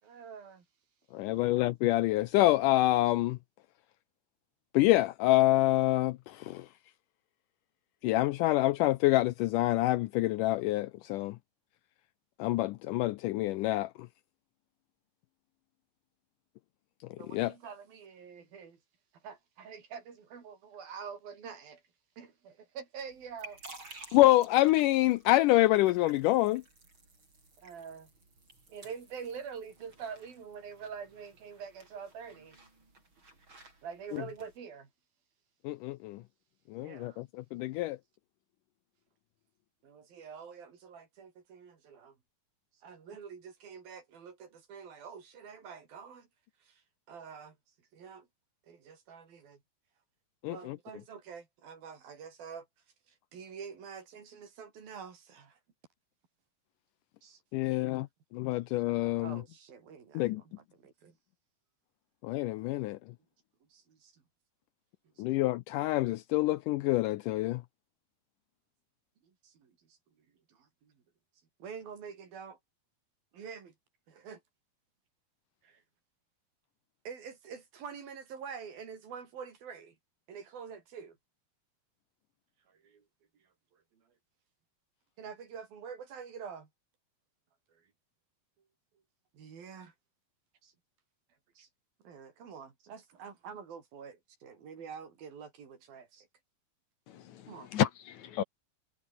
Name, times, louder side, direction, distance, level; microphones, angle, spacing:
voice 1, 0.0-0.7 1.2-1.6 17.2-18.8 19.1-21.8 22.2-23.6 27.6-28.1 28.7-32.6 33.8-34.9 36.7-37.3 39.8-42.2 42.8-46.3 46.6-47.6 47.9-48.3 48.6-49.6 50.5-52.7 53.1-55.6 57.2-58.0 59.2-61.2 63.7-64.2 65.2-65.3 69.2-70.0 70.5-71.0 71.6-72.6 73.3-73.7 74.1-74.4 75.6-75.8 77.1-80.0 80.3-81.2 82.7-83.0 83.7-84.0 85.2-86.7 87.7-87.9 89.3-89.9 90.6-90.7 91.6-91.7 92.0-96.3 97.5-97.7, right 6 dB, 90° right, 5.9 m, -46 dB
voice 2, 1.1-3.4 4.7-6.7 8.0-11.4 12.4-13.9 17.3-17.5 24.1-26.6 35.6-36.2 36.7-37.2 37.5-38.0 50.4-50.8 57.5-58.1 58.3-59.4 60.1-60.4 62.2-63.0 65.2-67.6, left 17 dB, 80° left, 2.0 m, -26 dB
sound 1, 23.0-34.6, right 2 dB, 35° right, 7.9 m, -55 dB
voice 3, 97.1-98.4, left 10 dB, 65° left, 2.4 m, -32 dB
omnidirectional pair, 4.0 m